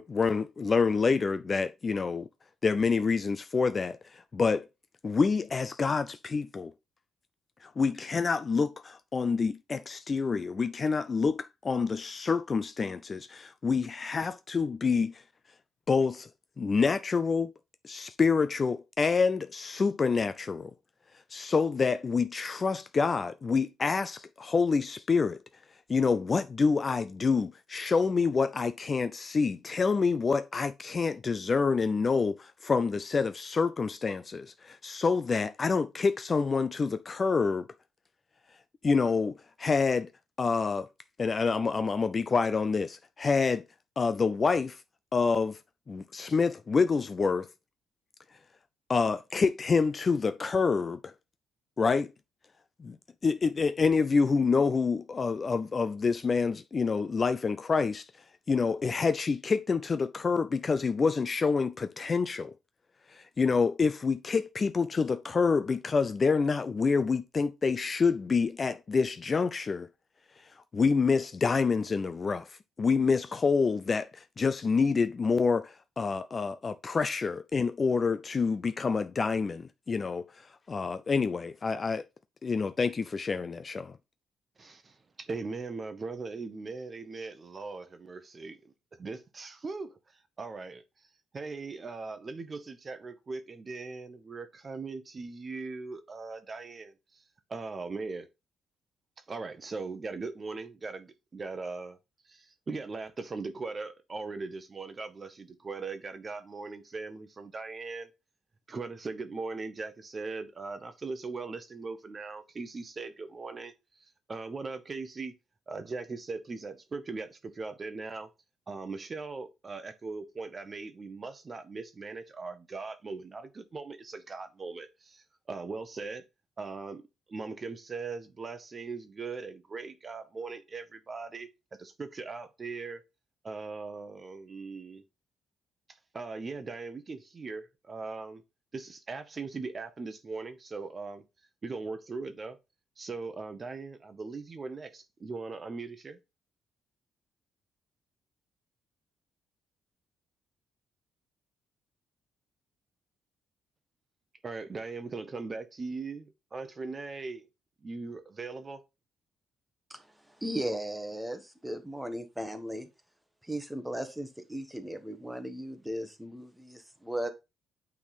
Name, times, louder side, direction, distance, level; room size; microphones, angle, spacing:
voice 1, 0.0-2.3 2.6-4.7 5.0-6.7 7.6-15.2 15.9-16.3 16.6-17.5 17.8-20.7 21.3-25.4 25.9-37.7 38.8-40.1 40.4-40.9 41.2-43.6 44.0-44.8 45.1-45.6 45.9-47.5 48.9-51.1 51.8-52.1 52.8-53.0 53.2-58.1 58.5-62.5 63.1-69.9 70.7-82.0 82.4-84.0, left 4 dB, 30° left, 0.4 m, -27 dB
voice 2, 84.6-88.7 89.0-89.9 90.4-90.8 91.3-97.2 97.5-98.3 99.3-102.0 102.3-108.1 108.7-113.7 114.0-115.3 115.7-118.3 118.7-126.2 126.6-127.0 127.3-131.5 131.8-133.0 133.4-135.0 135.9-138.4 138.7-141.2 141.6-142.6 143.0-146.2 154.4-157.5 157.8-158.8, right 4 dB, 30° right, 0.9 m, -39 dB
voice 3, 159.9-162.9 163.4-167.3, right 1 dB, 5° right, 1.1 m, -37 dB
8.8 x 3.6 x 4.1 m
cardioid pair, 135°, 0 cm